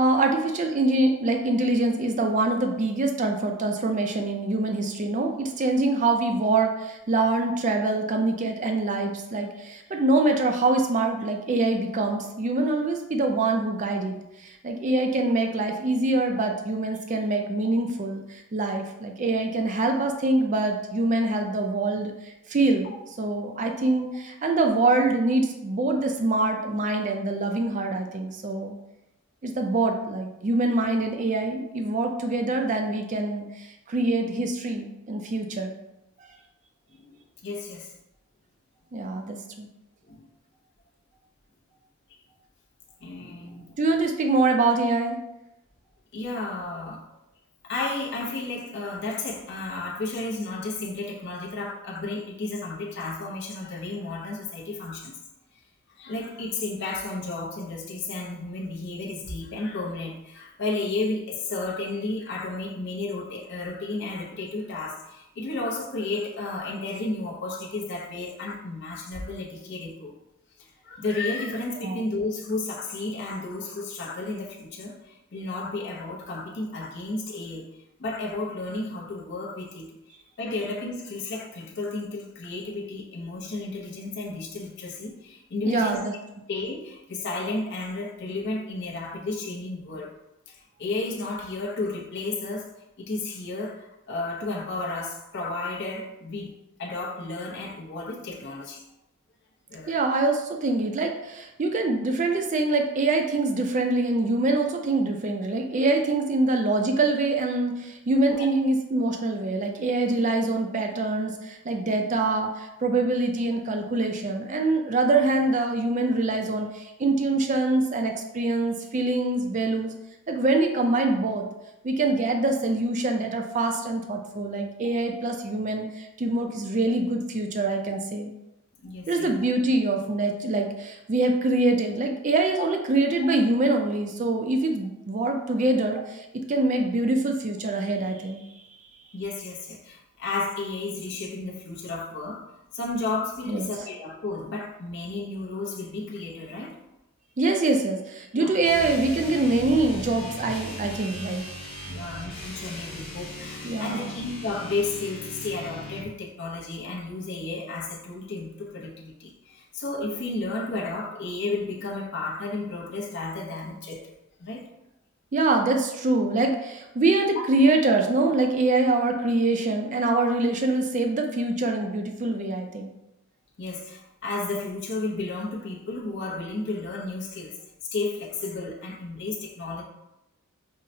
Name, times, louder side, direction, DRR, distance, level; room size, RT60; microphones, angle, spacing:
voice 1, 0.0-22.9 23.2-28.8 29.4-35.7 36.2-36.3 38.9-39.7 43.8-45.2 71.8-72.0 85.7-86.1 99.9-119.9 120.3-121.5 121.8-128.3 129.1-136.0 136.5-138.4 143.5-143.7 147.4-152.1 153.6-154.1 165.3-172.9, right 2 dB, 35° right, 4 dB, 0.4 m, -24 dB
voice 2, 37.4-37.9 40.1-40.3 43.0-43.8 46.1-47.0 47.6-55.2 55.5-55.6 56.0-70.1 70.6-77.7 78.0-79.9 80.4-86.0 86.5-90.1 90.5-92.7 93.0-96.5 96.8-98.8 99.7-100.0 108.3-108.5 128.8-129.3 133.2-133.3 139.1-142.4 142.7-146.8 148.3-148.5 151.9-164.1 164.4-164.7 173.6-177.6 177.9-179.8, left 3 dB, 55° left, -3 dB, 0.7 m, -32 dB
sound 1, 148.6-156.1, left 1 dB, 25° left, 1.2 m, -38 dB
5.4 x 2.1 x 2.7 m, 0.90 s
head